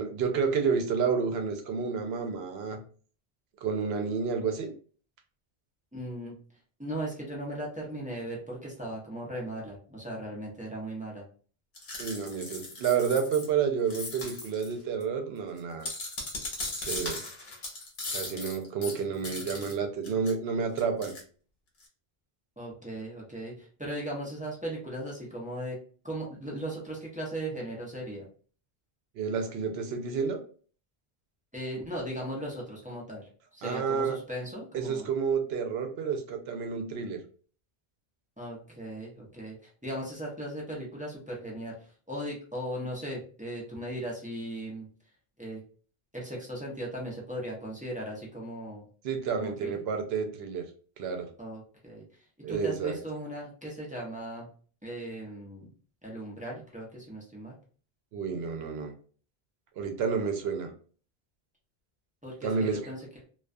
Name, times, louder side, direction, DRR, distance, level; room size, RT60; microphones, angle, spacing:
voice 1, 0.0-2.8 3.6-4.7 12.0-15.9 16.7-17.2 18.1-21.1 29.1-30.4 33.6-34.2 34.7-37.2 49.0-50.6 51.0-51.3 52.4-53.0 58.1-58.9 59.8-60.7 62.4-62.9, right 6 dB, 80° right, 5 dB, 0.8 m, -30 dB
voice 2, 5.9-6.3 6.8-11.2 22.6-25.8 26.0-28.3 31.5-35.1 38.4-41.7 42.1-44.9 45.4-45.6 46.1-48.8 49.4-49.8 51.4-52.0 52.5-54.5 54.8-55.7 56.0-57.5 62.2-63.2, right 1 dB, 10° right, -4 dB, 0.5 m, -38 dB
sound 1, 11.7-13.5 13.9-14.7 15.0-15.1 15.6-19.7 20.0-20.3 20.8-21.2, left 2 dB, 55° left, 0.9 m, -38 dB
2.3 x 2.2 x 2.5 m, 0.42 s
omnidirectional pair, 1.0 m